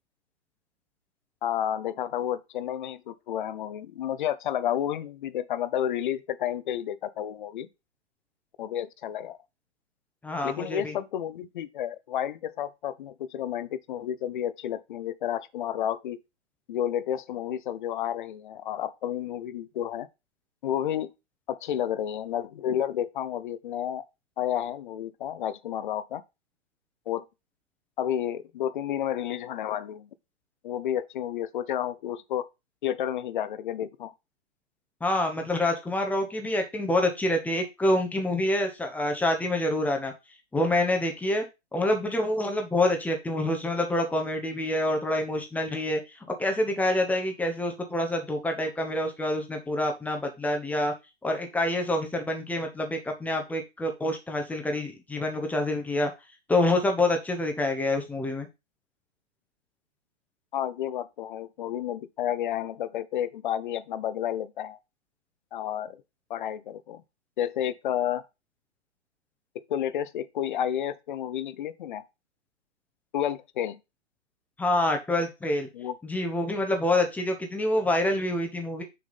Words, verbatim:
हाँ देखा था, वो चेन्नई में ही शूट हुआ है मूवी। मुझे अच्छा लगा, वो भी मूवी देखा, मतलब रिलीज के टाइम पे ही देखा था वो मूवी। वो भी अच्छा लगा। हाँ लेकिन मुझे ये भी। सब तो मूवी ठीक है। वाइल्ड के साथ साथ में कुछ रोमांटिक मूवी सब भी अच्छी लगती हैं, जैसे राजकुमार राव की जो लेटेस्ट मूवी सब जो आ रही हैं और अपकमिंग मूवी जो है वो भी अच्छी लग रही है। मैं ट्रेलर देखा हूँ, अभी एक नया आया है मूवी का राजकुमार राव का। वो अभी दो तीन दिन में रिलीज होने वाली है। वो भी अच्छी मूवी है, सोच रहा हूँ कि उसको थिएटर में ही जा करके देखूं। हाँ मतलब राजकुमार राव की भी एक्टिंग बहुत अच्छी रहती है। एक उनकी मूवी है शा, अ, शादी में जरूर आना, वो मैंने देखी है। और मतलब मुझे वो मतलब बहुत अच्छी लगती है मूवी। उसमें मतलब थोड़ा कॉमेडी भी है और थोड़ा इमोशनल भी है। और कैसे दिखाया जाता है कि कैसे उसको थोड़ा सा धोखा टाइप का मिला, उसके बाद उसने पूरा अपना बदला लिया और एक आई ए एस ऑफिसर बन के मतलब एक अपने आप को एक पोस्ट हासिल करी, जीवन में कुछ हासिल किया। तो वो सब बहुत अच्छे से दिखाया गया है उस मूवी में। हाँ ये बात तो है, उस मूवी में दिखाया गया है, मतलब कैसे एक बागी अपना बदला लेता है और पढ़ाई करके। जैसे एक अ, एक तो लेटेस्ट एक कोई आई ए एस की मूवी निकली थी ना, ट्वेल्थ फेल। हाँ ट्वेल्थ फेल। वो जी, वो भी मतलब बहुत अच्छी थी और कितनी वो वायरल भी हुई थी मूवी।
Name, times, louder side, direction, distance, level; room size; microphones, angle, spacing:
voice 1, 1.4-7.7 8.6-9.4 10.4-16.2 16.7-20.1 20.6-21.1 21.5-24.0 24.4-26.2 27.1-27.2 28.0-30.1 30.6-32.5 32.8-34.1 60.5-64.8 65.5-66.0 66.3-67.0 67.4-68.2 69.5-72.0 73.1-73.8 75.7-75.9, left 10 dB, 45° left, 0.7 m, -31 dB
voice 2, 10.2-10.9 35.0-40.1 40.5-41.4 41.7-50.9 51.2-56.1 56.5-58.5 74.6-75.7 76.0-78.8, left 1 dB, 5° left, 0.9 m, -27 dB
6.5 x 3.6 x 5.6 m
figure-of-eight pair, 125°, 34 cm